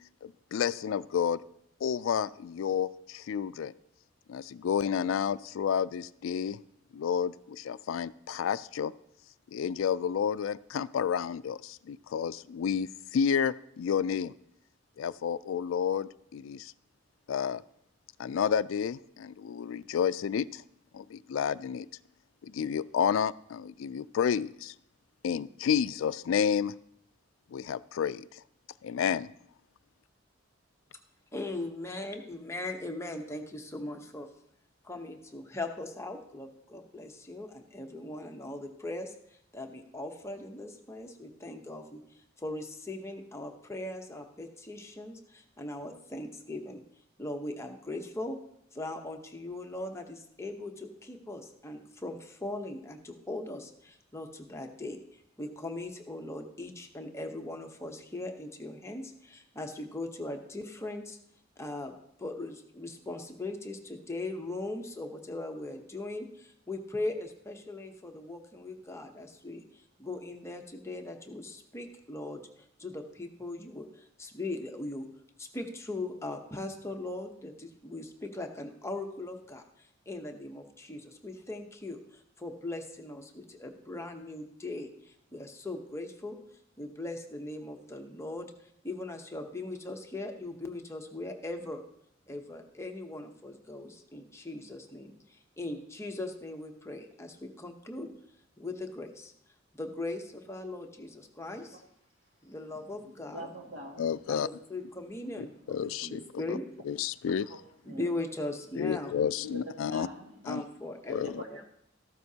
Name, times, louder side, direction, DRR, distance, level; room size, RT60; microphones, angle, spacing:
voice 1, 0.2-1.4 1.8-3.7 4.3-6.6 6.9-8.9 9.5-14.3 15.0-16.7 17.3-17.6 18.2-20.6 20.9-21.9 22.4-24.7 25.2-26.7 27.5-28.4 28.8-29.3 104.0-104.5 105.4-106.6 106.8-107.5 108.8-110.1 110.5-110.6 111.1-111.4, left 7 dB, 75° left, 16 dB, 0.3 m, -30 dB
voice 2, 31.3-34.3 34.8-39.1 39.5-42.0 42.4-45.2 45.6-46.8 47.2-48.4 48.7-55.0 55.4-61.2 61.6-61.9 62.2-66.3 66.7-69.6 70.0-72.4 72.8-73.9 74.2-75.1 75.4-79.6 80.1-82.0 82.4-84.9 85.3-86.4 86.8-88.5 88.8-91.8 92.3-95.1 95.6-98.1 98.6-99.3 99.8-101.8 102.4-103.5 104.3-106.6 107.9-109.1 110.4-111.2, left 2 dB, 15° left, 3 dB, 0.9 m, -39 dB
voice 3, 101.4-101.8 102.7-104.1 105.0-105.8 107.5-107.6 107.9-108.1 109.4-111.6, equal, 65° right, 0 dB, 2.1 m, -46 dB
14.0 x 12.5 x 2.8 m, 0.73 s
head